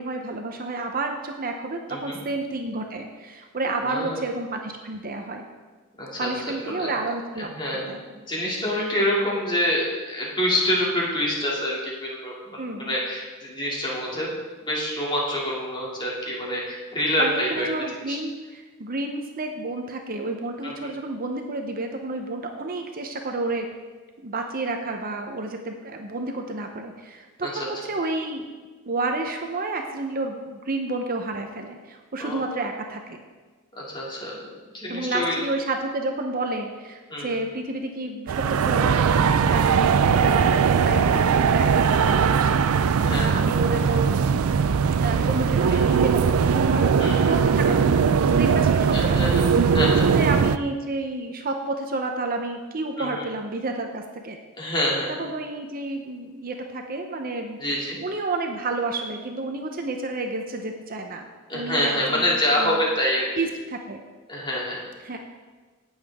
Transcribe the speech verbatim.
হয় ভালোবাসা হয় আবার যখন এক হবে হু, তখন হু। সেম থিং ঘটে। ওরে আবার হচ্ছে ও! এরকম পানিশমেন্ট দেয়া হয়। আচ্ছা, আচ্ছা। পানিশমেন্ট দিয়ে মানে ওরে আবার হচ্ছে লক হ্যাঁ, করে দেয়। জিনিসটা অনেকটা এরকম যে এ টুইস্ট এর উপরে টুইস্ট আছে আরকি ফিল্ম হুম। মানে যে জিনিসটার মধ্যে বেশ রোমাঞ্চকর মনে হচ্ছে আরকি মানে থ্রিলার মানে ওখানে টাইপের একটা যেমন জিনিস। গ্রিন, গ্রিন স্নেক বোন থাকে। ওই বোনটা হু, হচ্ছে হু। ওরে যখন বন্দি করে দিবে তখন ওই বোনটা অনেক চেষ্টা করে ওরে বাঁচিয়ে রাখার বা ওরে যাতে অ্যা বন্দি করতে না পারে। তখন আচ্ছা, আচ্ছা। হচ্ছে ওই ওয়ারের সময় অ্যাক্সিডেন্টালি ওর গ্রিন বোনকেও হারায় ফেলে। ও শুধুমাত্র ও! একা থাকে। আচ্ছা, আচ্ছা। এবং জিনিসটা ওই লাস্টে গিয়ে ওই সাধুকে যখন বলে হু, যে, হু। "পৃথিবীতে কি সত্য ভালোবাসা কি মানুষ পায় নাকি একটা রাক্ষস পায় বা একটা জিন নিয়ে আসে? হ্যাঁ। আমি ওরে তো অ্যা বন্ধুকে আমি নিতে পারব না।" হুম। বলতে থাকে না? দেখেছেন হ্যাঁ, শব্দটা? হ্যাঁ, হ্যাঁ, বলছে হ্যাঁ। যে, "আমি যে এই সৎ পথে চলা তাহলে আমি কি হু, উপহার হু। পেলাম বিধাতার কাছ থেকে?" হ্যাঁ, হ্যাঁ। তখন ওই যে উম ইয়েটা থাকে মানে জি, জি। উনিও অনেক ভালো আসলে। কিন্তু উনি হচ্ছে নেচার এর এগেইনস্ট এ যেতে চায় না। উনি হ্যাঁ, হ্যাঁ। মানে পছন্দ করে যা একটু হবে তাই আরকি। পিস থাকে। হ্যাঁ, হ্যাঁ। হ্যাঁ।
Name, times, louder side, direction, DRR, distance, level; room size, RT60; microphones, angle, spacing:
voice 1, 0.0-5.5 6.2-8.0 12.6-13.0 17.2-23.7 24.2-28.4 28.9-33.2 34.9-44.2 45.0-48.0 48.3-49.3 50.1-54.4 55.2-57.6 58.0-62.3 62.6-62.8 63.4-64.0 65.0-65.2, right 2 dB, 40° right, 4 dB, 0.8 m, -30 dB
voice 2, 3.8-4.2 6.0-6.3 6.6-6.9 7.4-7.9 8.3-14.4 14.7-17.7 18.1-18.2 20.6-20.9 27.4-27.7 32.2-32.4 33.7-35.5 37.1-37.4 42.0-42.2 43.0-43.4 45.7-46.0 47.0-47.3 48.9-49.5 49.7-50.1 53.0-53.2 54.5-55.2 57.6-58.0 61.5-63.3 64.3-64.8, left 1 dB, 20° left, -5 dB, 2.6 m, -26 dB
sound 1, 38.3-50.6, right 6 dB, 70° right, 0.4 m, -20 dB
17.5 x 7.3 x 3.6 m, 1.3 s
head